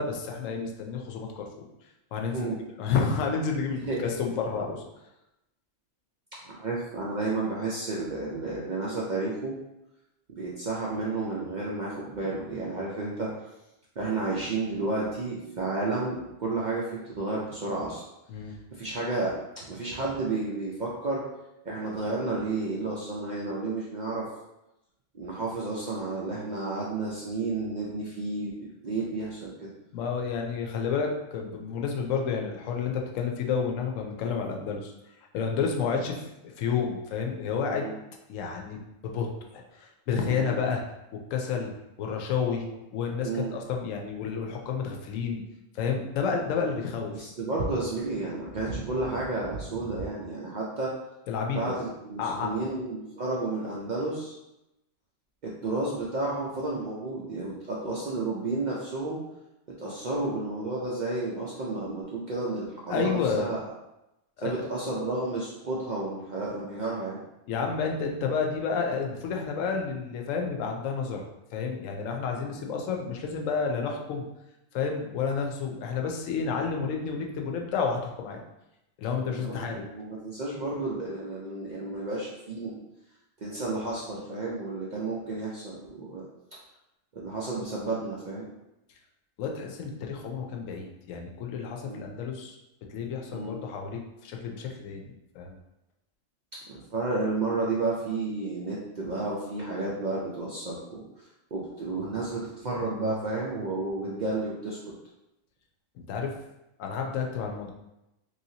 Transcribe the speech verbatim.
بس احنا ايه مستنيين خصومات كارفور، وهننزل مم. نجيب هننزل نجيب كاستوم فرح عروسه. عارف انا دايما بحس ال- ال- ان ناسا تاريخه بيتسحب منه من غير ما ياخد باله. يعني عارف انت، احنا عايشين دلوقتي في عالم كل حاجة فيه بتتغير بسرعة اصلا. مم. مفيش حاجة، مفيش حد بي بيفكر احنا اتغيرنا ليه، ايه اللي وصلنا هنا، وليه مش بنعرف نحافظ اصلا على اللي احنا قعدنا سنين نبني فيه. ليه بيحصل كده؟ ما هو يعني خلي بالك بمناسبة برضه يعني الحوار اللي انت بتتكلم فيه ده، وان احنا كنا بنتكلم على الاندلس. الاندلس ما وقعتش في في يوم، فاهم؟ هي وقعت مم. يعني ببطء، بالخيانة بقى والكسل والرشاوي، والناس كانت مم. اصلا يعني وال- والحكام متغفلين، فاهم؟ ده بقى ده بقى اللي بيخوف. بس برضه يا زميلي يعني ما كانتش كل حاجة سودة. يعني يعني حتى العبيد بعد بس. ما ع- ع- المسلمين خرجوا من الأندلس التراث بتاعهم فضل موجود. يعني وت- واصلا الاوروبيين نفسهم اتأثروا بالموضوع ده، زي اصلا ما ما تقول كده ان الحضارة ايوه. نفسها سابت اثر رغم سقوطها وانحرا- وانهيارها يعني. يا عم انت انت بقى دي بقى المفروض احنا بقى اللي فاهم يبقى عندها نظرة، فاهم؟ يعني لو احنا عايزين نسيب اثر مش لازم بقى لا نحكم، فاهم؟ ولا نغزو، احنا بس ايه نعلم ونبني ونكتب ونبدع وهتحكم عادي، اللي هو انت مش لازم تحارب. مظبوط. وما تنساش برضو ال- ال- ال- يعني ما يبقاش فيه، تنسى اللي حصل فاهم، واللي كان ممكن يحصل واللي حصل بسببنا فاهم. والله تحس ان التاريخ عمره كان بعيد، يعني كل اللي حصل في الاندلس بتلاقيه بيحصل مم. برضه حواليك في شكل بشكل تاني، فاهم؟ فالمرة دي بقى في نت بقى وفي حاجات بقى بتوثق و... وبت... والناس بتتفرج بقى فاهم، و- وبتجلي وبتسكت. انت عارف انا هبدأ اكتب عن الموضوع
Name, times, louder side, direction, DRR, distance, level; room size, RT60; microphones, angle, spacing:
voice 1, 0.0-1.7 2.1-4.8 18.3-18.6 29.9-34.9 35.3-37.8 38.3-40.8 41.3-41.7 42.0-42.6 42.9-45.4 45.7-47.2 51.3-51.6 52.2-52.7 62.9-63.5 64.4-64.6 67.5-71.2 71.5-74.2 74.7-78.4 79.0-79.8 89.4-92.6 92.9-95.6 106.0-106.4 106.8-107.7, left 5 dB, 85° left, 2 dB, 1.0 m, -30 dB
voice 2, 2.3-2.7 3.9-4.0 6.4-9.5 10.4-13.3 14.0-18.0 18.8-21.2 21.6-24.3 25.1-28.5 28.8-29.7 37.7-38.0 40.2-40.5 42.7-42.8 43.2-43.5 47.1-50.9 51.5-54.3 55.4-59.2 59.8-63.7 64.4-67.2 72.6-72.7 79.3-82.8 83.4-86.2 87.1-88.5 91.8-92.0 93.3-93.6 96.7-101.3 101.5-104.9, right 2 dB, 60° right, -5 dB, 0.5 m, -31 dB
3.2 x 2.7 x 2.7 m, 0.92 s
omnidirectional pair, 1.3 m